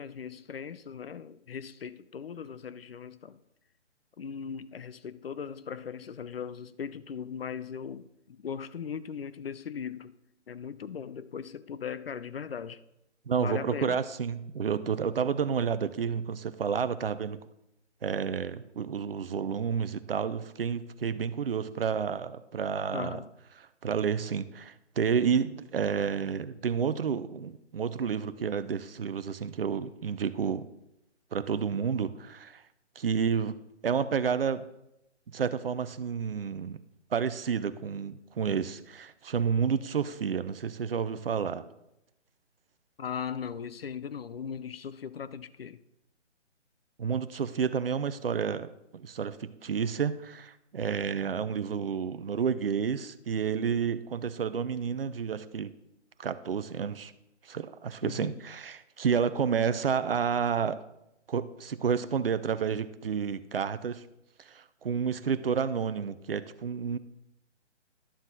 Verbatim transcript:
as minhas crenças, né? Respeito todas as religiões e tal. Hum, respeito todas as preferências religiosas, respeito tudo, mas eu gosto muito, muito desse livro. É muito bom. Depois, se você puder, cara, de verdade, Não, vale vou a pena. procurar sim. Eu tô, eu tava dando uma olhada aqui quando você falava, tava vendo é, os, os volumes e tal. Eu fiquei, fiquei bem curioso para Ah, para para ler sim. Ter, e é, tem um outro um outro livro que é desses livros assim que eu indico para todo mundo, que é uma pegada, de certa forma, assim, parecida com, com esse. Chama O Mundo de Sofia. Não sei se você já ouviu falar. ah, não, esse ainda não. O Mundo de Sofia trata de quê? O Mundo de Sofia também é uma história, história fictícia. É, é um livro norueguês e ele conta a história de uma menina de, acho que, catorze anos, sei lá, acho que assim, que ela começa a co- se corresponder através de, de cartas com um escritor anônimo, que é tipo um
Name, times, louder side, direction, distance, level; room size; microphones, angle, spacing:
voice 1, 0.0-3.4 4.2-10.1 10.5-12.8 13.4-14.0 22.9-23.3 43.0-45.8 58.0-58.4, left 7 dB, 55° left, 0.6 m, -38 dB
voice 2, 13.3-17.4 18.0-23.2 23.6-30.6 31.3-32.6 33.0-33.6 33.8-34.6 35.3-36.8 37.1-41.7 47.0-55.7 56.2-57.1 57.4-60.8 61.3-64.0 64.4-67.0, right 6 dB, 50° right, 0.7 m, -30 dB
11.5 x 7.1 x 3.9 m
figure-of-eight pair, 150°, 36 cm